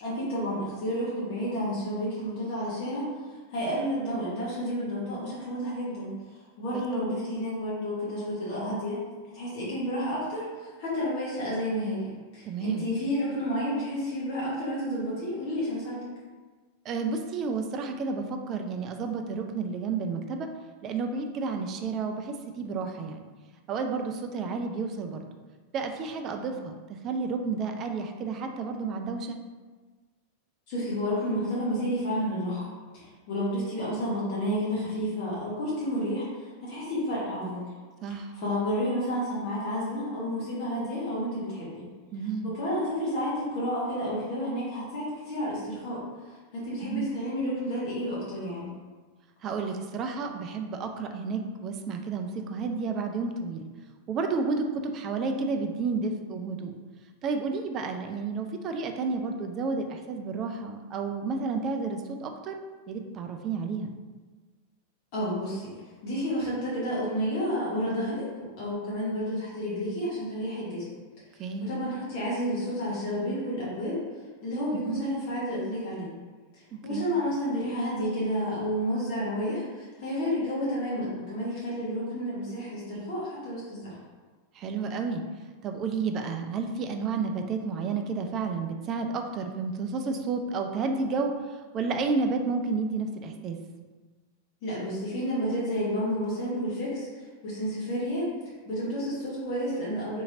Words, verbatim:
أكيد طبعًا، اختيار يكون بعيد عن الشبابيك المضادة على الشارع هيقلل الض الدوشة دي من الأضواء بشكل واضح جدًا، وبرضه لو ضفتِ هناك برضه كده شوية إضاءة هادية، هتحسي أكيد براحة أكتر حتى لو باقي الشقة زي ما هي. أنتِ تمام. في ركن معين بتحسي فيه براحة أكتر وعايزة تضبطيه؟ قولي لي عشان أساعدِك. آآ بُصّي، هو الصراحة كده بافكّر يعني أضبّط الرُكن اللي جنب المكتبة، لإنه بعيد كده عن الشارع وباحس فيه براحة يعني. أوقات برضه الصوت العالي بيوصل برضه. بقى في حاجة أضيفها تخلّي الرُكن ده أريح كده حتى برضه مع الدوشة؟ شوفي هو ركن المكتبة مثالي فعلًا للراحة، ولو ضفتِ بقى مثلًا بطانية كده خفيفة أو كرسي مريح هتحسي بفرق على فكرة. صح. فجربي مثلًا سماعات عازلة أو موسيقى هادية لو أنتِ بتحبي. اهم. وكمان على فكرة ساعات القراءة كده أو الكتابة هناك هتساعد كتير على الاسترخاء، فأنتِ بتحبي اهم. تستخدمي الركن ده لإيه أكتر يعني؟ هاقول لِك الصراحة باحب أقرأ هناك وأسمع كده موسيقى هادية بعد يوم طويل، وبرضه وجود الكتب حواليّا كده بيدّيني دفء وهدوء. طيب قولي لي بقى ل يعني لو في طريقة تانية برضه تزوّد الإحساس بالراحة أو مثلًا تعزل الصوت أكتر، يا ريت تعرّفيني عليها. آه بُصّي، ضيفي مخدة كده قطنية ورا ضهرِك أو كمان برضه تحت رجليكِ عشان تريحي الجسم، أوكي. وطبعًا حطي عازل للصوت على الشبابيك والأبواب اللي هو بيكون اهم. سهل الفعال زي ما قُلت لِك عليه. أوكي. وسمع مثلًا بريحة هادية كده أو موزع روايح هيغيّر الجو تمامًا، وكمان يخلّي الركن مساحة استرخاء حتى وسط الزحمة. حلو أوي. طب قولي لي بقى، هل في أنواع نباتات معيّنة كده فعلًا بتساعد أكتر في امتصاص الصوت أو تهدّي الجو والّا أي نبات ممكن يدّي نفس الإحساس؟ لأ بُصّي، في نباتات زي البامبو مثلًا والفِكس والسنسفيريا بتمتص الصوت كويس لأن أوراقها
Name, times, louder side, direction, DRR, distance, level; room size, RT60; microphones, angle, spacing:
voice 1, 0.0-6.1 6.6-9.0 9.3-16.0 30.7-37.6 38.3-41.8 42.4-46.1 46.5-48.7 65.1-65.7 66.0-70.9 71.6-74.0 74.4-76.1 76.5-84.0 94.6-97.1 97.4-98.3 98.7-100.2, equal, 45° left, -7 dB, 1.1 m, -31 dB
voice 2, 6.7-7.1 12.4-12.9 16.8-20.5 20.8-23.2 23.7-25.3 25.7-29.4 38.0-38.3 42.1-42.5 46.8-47.1 49.4-53.7 54.1-56.7 57.2-62.6 62.9-63.9 71.4-71.7 74.7-75.0 76.9-77.1 84.5-85.2 85.6-93.6, right 4 dB, 35° right, 5 dB, 0.3 m, -31 dB
3.6 x 2.8 x 2.7 m, 1.4 s
figure-of-eight pair, 90°, 0 cm